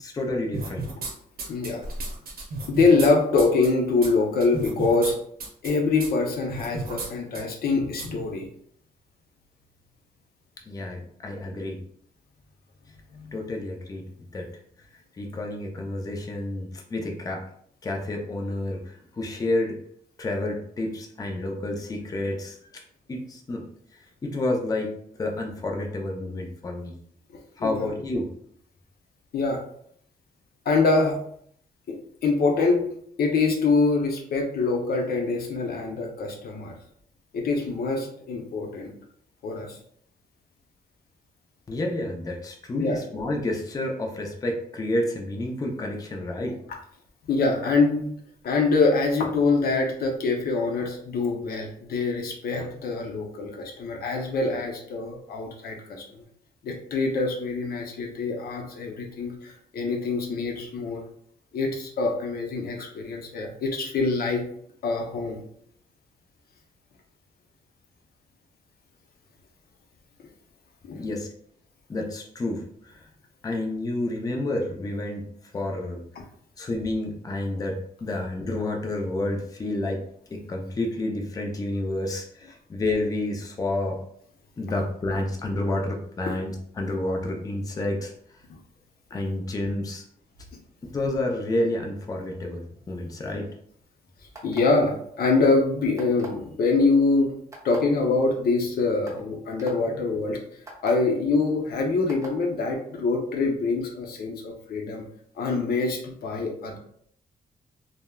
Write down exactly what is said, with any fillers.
It's totally different. Yeah. They love talking to local because every person has a interesting story. Yeah, I agreed. Totally agreed with that. Recalling a conversation with a ca- cafe owner who shared travel tips and local secrets. It's n- it was like the unforgettable moment for me. How Yeah. about you? Yeah. And uh, important it is to respect local traditional and the customers. It is most important for us. Yeah, yeah, that's truly Yeah. small gesture of respect creates a meaningful connection, right? Yeah, and and uh, as you told that the cafe owners do well. They respect the local customer as well as the outside customer. They treat us very nicely. They ask everything, anything needs more. It's a amazing experience here. It's feel like a home. Yes, that's true. And you remember we went for swimming and that the underwater world feel like a completely different universe where we saw the plants, underwater plants, underwater insects and gems. Those are really unforgettable moments, right? Yeah, and uh, be, uh, when you talking about this uh, underwater world, I you have you remembered that road trip brings a sense of freedom unmatched by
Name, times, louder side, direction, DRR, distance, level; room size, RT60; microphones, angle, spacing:
voice 1, 0.0-0.9 10.7-11.8 13.3-14.0 14.3-14.5 15.2-17.4 17.8-19.8 20.2-22.6 23.1-23.6 24.2-24.9 25.2-26.9 27.6-28.3 41.7-46.6 71.0-71.3 71.9-73.0 73.4-75.2 75.5-76.0 76.6-80.0 80.3-84.0 84.6-88.1 89.1-90.0 90.9-93.5, left 1 dB, 25° left, 1 dB, 0.4 m, -29 dB
sound 1, 0.5-1.1 1.4-3.1 3.4-3.7 4.0-4.1 4.4-5.1 5.4-5.7 6.0-6.1 6.5-7.1 7.3-7.4 8.0-8.1, right 2 dB, 75° right, 0.6 m, -33 dB
voice 2, 1.5-1.8 2.7-5.1 5.6-8.5 13.1-13.3 27.6-27.9 29.3-29.6 30.7-31.2 31.9-32.9 33.2-36.7 37.3-38.9 39.4-39.8 42.7-43.0 47.3-48.1 48.4-56.2 56.6-61.0 61.5-64.4 64.8-65.4 70.8-71.0 86.3-86.4 88.5-88.6 94.4-97.3 97.6-100.4 100.8-105.0 105.4-106.8, left 3 dB, 80° left, 1 dB, 0.6 m, -24 dB
sound 2, 94.3-94.8 96.0-96.4 97.5-97.8 98.5-98.6 99.0-99.2 99.6-99.7 100.7-100.9 102.1-102.3, right 2 dB, 20° right, 0.7 m, -41 dB
3.3 x 2.0 x 2.2 m, 0.66 s
wide cardioid pair, 120°, 15 cm